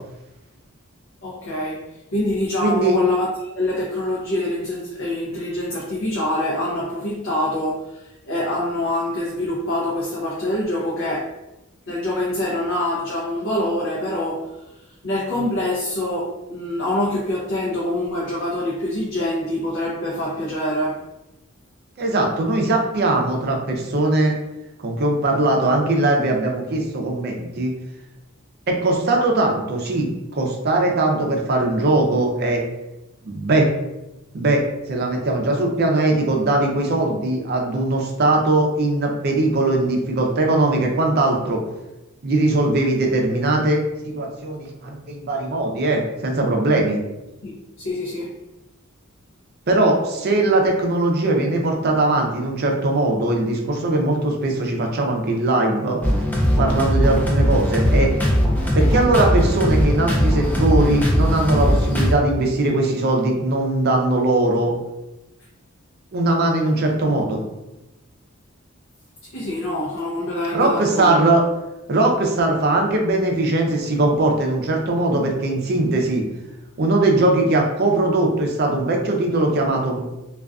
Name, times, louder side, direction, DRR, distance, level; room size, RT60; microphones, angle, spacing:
voice 1, 1.2-3.3 3.6-11.3 11.9-14.6 15.0-21.0 47.4-48.4 69.3-71.2, left 1 dB, 65° left, -5 dB, 0.5 m, -25 dB
voice 2, 2.6-3.0 22.0-24.3 24.8-27.7 28.7-32.6 33.2-33.7 34.3-34.6 34.9-41.6 42.2-43.8 44.1-47.0 49.7-56.0 56.6-58.1 58.7-64.7 66.1-67.4 70.5-71.4 71.9-76.3 76.8-80.0, right 2 dB, 50° right, 1 dB, 0.5 m, -20 dB
sound 1, 56.0-62.1, equal, 10° left, 0.3 m, -19 dB
2.3 x 2.3 x 2.3 m, 0.95 s
head